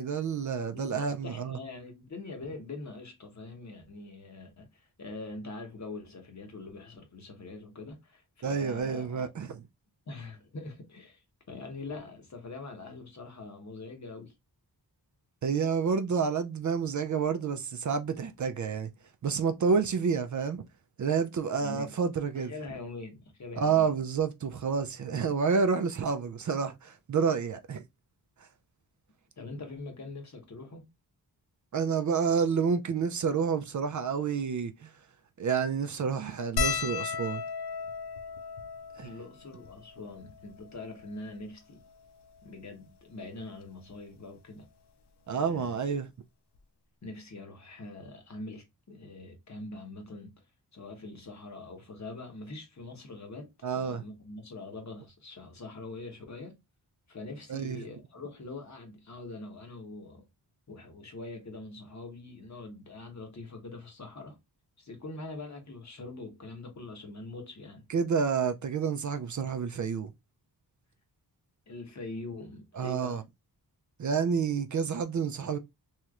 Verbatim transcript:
ده ال... ده لا الأهم فاحنا اه. يعني الدنيا بين بيننا قشطة، فاهم يعني. آه آه انت عارف جو السفريات واللي بيحصل في السفريات وكده. ف أيوه أيوه فيعني لا، السفرية مع الأهل بصراحة مزعجة أوي. هي برضه على قد ما هي مزعجة برضه، بس ساعات بتحتاجها يعني، بس ما تطولش فيها فاهم، اللي هي بتبقى يعني فترة كده. آخرها يومين، آخرها اه يومين. بالظبط وخلاص يعني وبعدين روح لاصحابك بصراحة، ده رأيي يعني. طب أنت في مكان نفسك تروحه؟ انا بقى اللي ممكن نفسي اروحه بصراحة قوي، يعني نفسي اروح الاقصر واسوان. الأقصر وأسوان. أنت تعرف إن أنا نفسي بجد، بعيدا عن المصايف بقى وكده، اه ما آه، ايوه. نفسي أروح آه، أعمل آه، كامب عامة، سواء في الصحراء أو في غابة. مفيش في مصر غابات، اه عامة مصر أعتقد شع- صحراوية شوية. ايوه. فنفسي أروح اللي هو أقعد أقعد أنا وأنا و- وح- وشوية كده من صحابي، نقعد قعدة لطيفة كده في الصحراء. بس يكون معانا بقى الأكل والشرب والكلام ده كله عشان ما نموتش يعني. كده انت كده انصحك بصراحة بالفيوم. الفيوم ليه بقى؟ اه يعني كذا حد من صحابي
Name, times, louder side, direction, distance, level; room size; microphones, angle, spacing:
voice 1, 0.0-1.6 8.4-9.6 15.4-18.9 19.2-20.6 21.0-22.5 23.6-27.8 31.7-34.9 35.4-37.4 39.0-39.1 45.3-46.1 53.6-54.0 57.5-57.8 67.9-70.1 72.8-73.2 74.0-75.6, right 6 dB, 50° right, 0.4 m, -29 dB
voice 2, 0.7-9.3 10.1-14.3 21.6-22.0 22.3-23.9 29.4-30.9 39.0-41.8 42.4-44.7 45.3-45.8 47.0-50.3 50.7-56.6 57.1-60.3 60.7-64.4 64.8-67.8 71.7-73.2, left 2 dB, 45° left, 1.0 m, -43 dB
sound 1, 36.6-41.2 41.9-42.0 42.2-42.4 43.7-43.9 45.3-45.4 45.7-45.9, left 6 dB, 90° left, 0.5 m, -35 dB
3.1 x 2.9 x 2.3 m
wide cardioid pair, 110°, 39 cm